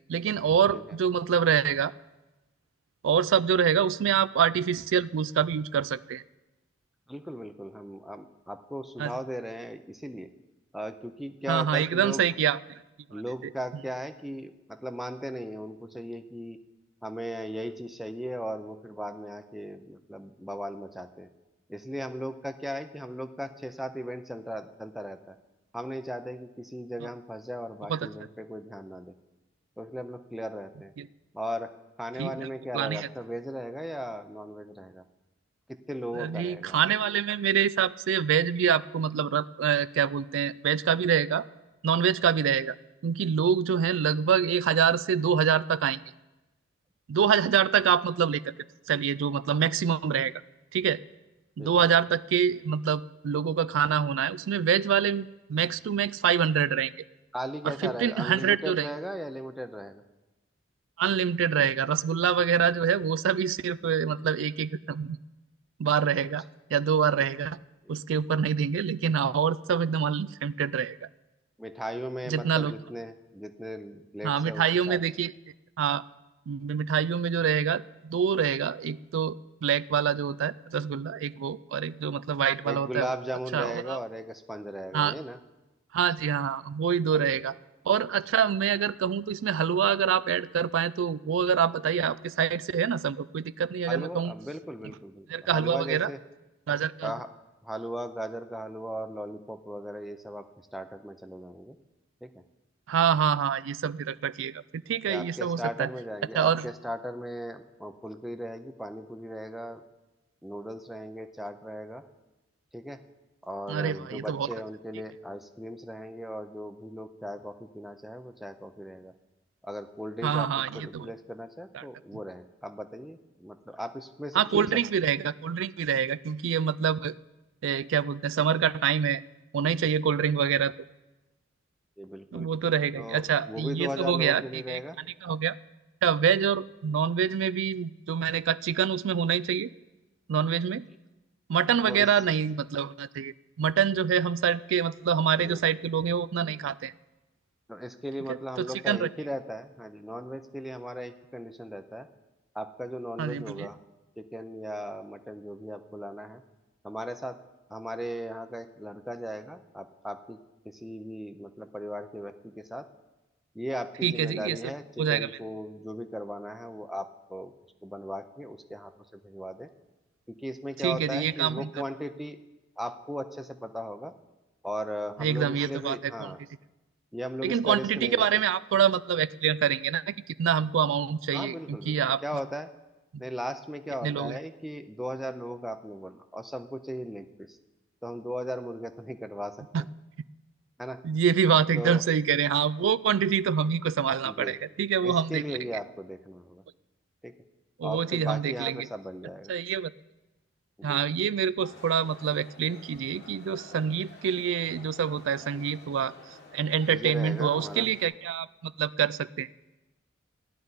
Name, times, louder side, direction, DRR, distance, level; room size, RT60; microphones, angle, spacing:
voice 1, 0.1-1.9 3.0-6.2 9.0-9.1 11.5-12.6 27.9-28.1 31.0-31.1 32.2-32.5 32.7-33.1 36.1-41.5 41.8-42.8 43.0-46.0 47.1-48.5 48.9-50.3 50.7-51.0 51.6-56.9 57.6-58.9 61.0-65.2 65.8-66.4 66.7-67.6 67.9-71.0 72.3-72.7 74.2-75.3 75.8-76.0 76.5-83.1 83.5-84.0 84.9-85.1 85.9-87.6 87.9-94.3 95.3-96.1 96.7-97.1 102.9-105.9 106.3-106.7 113.7-114.5 120.2-121.1 121.7-121.8 124.3-127.2 127.6-129.2 129.5-130.7 132.3-134.8 135.2-135.6 136.0-139.7 140.3-140.8 141.5-146.9 148.6-149.1 153.2-153.7 164.0-164.6 165.0-165.3 170.8-171.7 175.2-176.3 177.4-182.2 183.1-183.2 184.0-184.4 189.7-189.8 191.0-195.4 197.8-198.9 199.5-199.9 200.8-206.1 206.5-209.5, right 8 dB, 80° right, 19 dB, 0.3 m, -26 dB
voice 2, 7.1-10.3 10.7-12.2 13.1-16.6 17.0-21.3 21.7-25.4 25.7-29.1 29.8-30.9 31.3-31.7 32.0-35.0 35.9-36.8 51.6-51.9 57.3-60.0 61.6-61.7 67.8-68.0 68.3-68.5 71.6-75.0 82.6-85.4 93.9-96.2 97.0-97.3 97.6-100.4 100.7-101.8 102.2-102.3 105.0-109.8 110.4-112.0 112.7-113.0 113.4-119.1 119.6-120.5 120.7-124.8 132.0-132.5 133.0-135.0 141.9-142.1 145.4-145.6 147.7-152.1 152.5-153.8 154.2-156.4 156.8-157.4 157.7-160.4 160.6-162.9 163.5-167.5 167.8-169.7 170.4-172.4 172.8-174.1 174.6-176.4 177.1-178.4 181.3-182.7 183.2-187.6 188.0-189.6 190.8-191.0 191.8-192.0 194.2-194.6 195.0-196.6 197.2-197.3 197.8-199.5 200.8-201.0 206.9-207.9, equal, ahead, 7 dB, 0.5 m, -37 dB
sound 1, 201.6-208.0, left 2 dB, 55° left, 1.5 m, -51 dB
16.0 x 11.0 x 4.0 m, 1.0 s
head